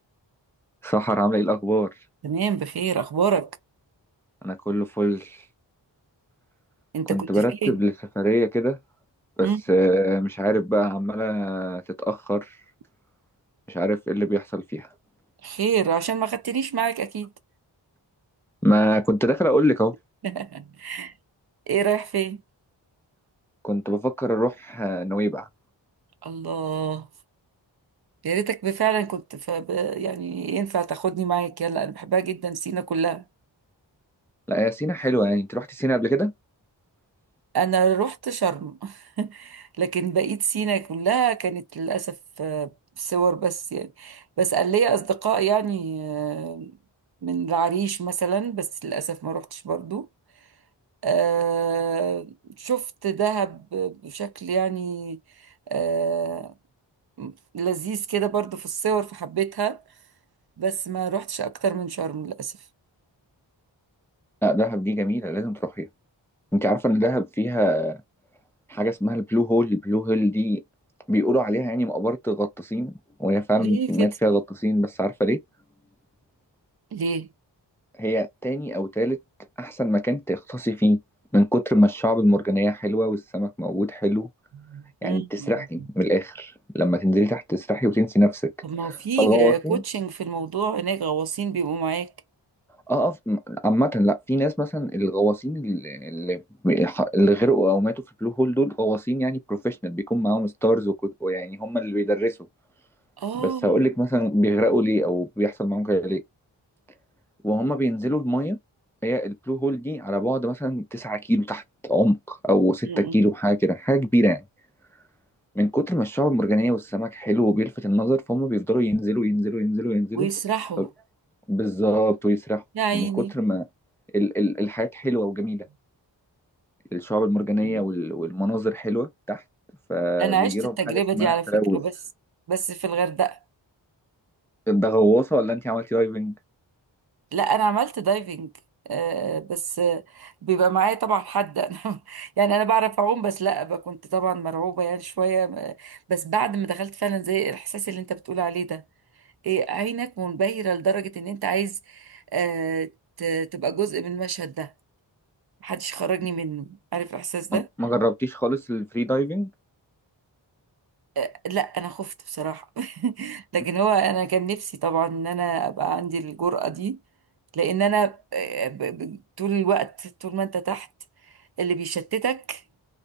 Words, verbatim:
سحر عاملة ايه الأخبار؟ تمام، بخير. اخبارك؟ أنا كله فل. انت كنت كنت برتب فين؟ لسفرية كده، مم. بس آه، مش عارف بقى، عمالة تتأخر. مش عارف ايه اللي بيحصل فيها. خير، عشان ما خدتنيش معاك اكيد. ما كنت داخل أقول لك أهو. ايه، رايح فين؟ كنت بفكر أروح آه، نويبع. الله، يا ريتك فعلا كنت ف... ب- يعني ينفع تاخدني معاك. يلا، انا بحبها جدا سينا كلها. لا، يا سينا حلوة، يعني انت رحتي سينا قبل كده؟ انا رحت شرم لكن بقيت سينا كلها كانت للاسف آه، صور بس يعني. بس قال لي اصدقاء يعني آه، من العريش مثلا، بس للاسف ما رحتش برضو. آه شفت دهب بشكل يعني آه لذيذ كده برضو في الصور، فحبيتها. بس ما روحتش اكتر من شرم للاسف. لا، دهب دي جميلة، لازم تروحيها. انت عارفة ان دهب فيها حاجة اسمها البلو هول. البلو هول دي بيقولوا عليها يعني مقبرة الغطاسين، وهي فعلا ليه كده؟ مات فيها غطاسين، بس عارفة ليه؟ ليه؟ هي تاني أو تالت أحسن مكان تغطسي فيه، من كتر ما الشعب المرجانية حلوة والسمك موجود حلو. يعني مم. تسرحي من الآخر لما تنزلي تحت، تسرحي وتنسي نفسك. طب ما هو في فالغواصين كوتشنج في الموضوع هناك، غواصين بيبقوا معاك. اه اه ف- عامة لا، في ناس مثلا الغواصين اللي, اللي اللي غرقوا أو ماتوا في البلو هول دول غواصين يعني بروفيشنال، بيكون معاهم ستارز، ويعني هم اللي بيدرسوا. بس اه. هقول لك مثلا بيغرقوا ليه أو بيحصل معاهم كده ليه. وهم بينزلوا المية، هي البلو هول دي على بعد مثلا تسعة كيلو تحت عمق، أو ستة مم. كيلو، حاجة كده، حاجة كبيرة يعني. من كتر ما الشعاب المرجانية والسمك حلو وبيلفت النظر، فهم بيفضلوا ينزلوا ينزلوا ينزلوا ينزلوا. ف- ويسرحوا. بالظبط، ويسرحوا. يا من عيني. كتر ما ال ال الحياة حلوة وجميلة، الشعاب المرجانية وال والمناظر حلوة تحت، انا فبيجي عشت لهم حاجة التجربة دي اسمها على فكرة، تلوث. بس بس في الغردقة. ده غواصة ولا انت عملتي دايفنج؟ لا، انا عملت دايفنج. آه بس آه بيبقى معايا طبعا حد انا يعني انا بعرف اعوم، بس لا بقى كنت طبعا مرعوبه يعني شويه. آه، بس بعد ما دخلت فعلا زي الاحساس اللي انت بتقول عليه ده. إيه، عينك منبهره لدرجه ان انت عايز آه ت- تبقى جزء من المشهد ده. محدش خرجني منه، عارف الاحساس ما ده. ما جربتيش خالص الفري دايفنج؟ آه لا، انا خفت بصراحه لكن هو انا كان نفسي طبعا ان انا ابقى عندي الجرأة دي. لان انا آه، ب- ب- طول الوقت طول ما انت تحت اللي بيشتتك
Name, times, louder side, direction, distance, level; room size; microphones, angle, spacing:
voice 1, 0.8-1.9 4.4-5.4 7.1-8.8 9.4-12.6 13.7-14.9 18.6-19.9 23.6-25.5 34.5-36.3 64.4-65.9 66.5-68.0 68.7-70.6 71.1-72.9 73.2-75.4 78.0-79.2 79.6-81.0 81.3-84.3 85.0-88.5 88.8-89.8 92.9-102.4 103.4-106.2 107.4-108.6 109.0-114.4 115.6-120.3 120.8-120.9 121.5-122.6 122.9-123.7 124.1-125.7 126.9-129.4 129.9-131.8 134.7-136.3 157.5-159.5, equal, 5° left, 0.3 m, -23 dB
voice 2, 2.2-3.5 6.9-7.8 9.4-9.6 15.4-17.3 20.2-21.1 21.7-22.4 26.2-27.1 28.2-33.2 37.5-42.7 43.0-46.7 47.2-50.1 51.0-55.2 55.7-56.5 57.2-59.8 60.6-62.5 73.6-74.1 76.9-77.3 84.7-85.5 88.6-92.1 103.2-103.8 112.9-113.1 120.1-120.8 122.8-123.3 127.6-127.9 130.2-131.9 132.5-133.4 137.3-138.5 138.9-148.8 149.4-152.9 153.2-154.7 155.6-157.7 161.2-167.0 167.5-170.9 171.6-172.6, right 7 dB, 55° right, 0.5 m, -26 dB
2.5 x 2.1 x 2.5 m
cardioid pair, 50°, 46 cm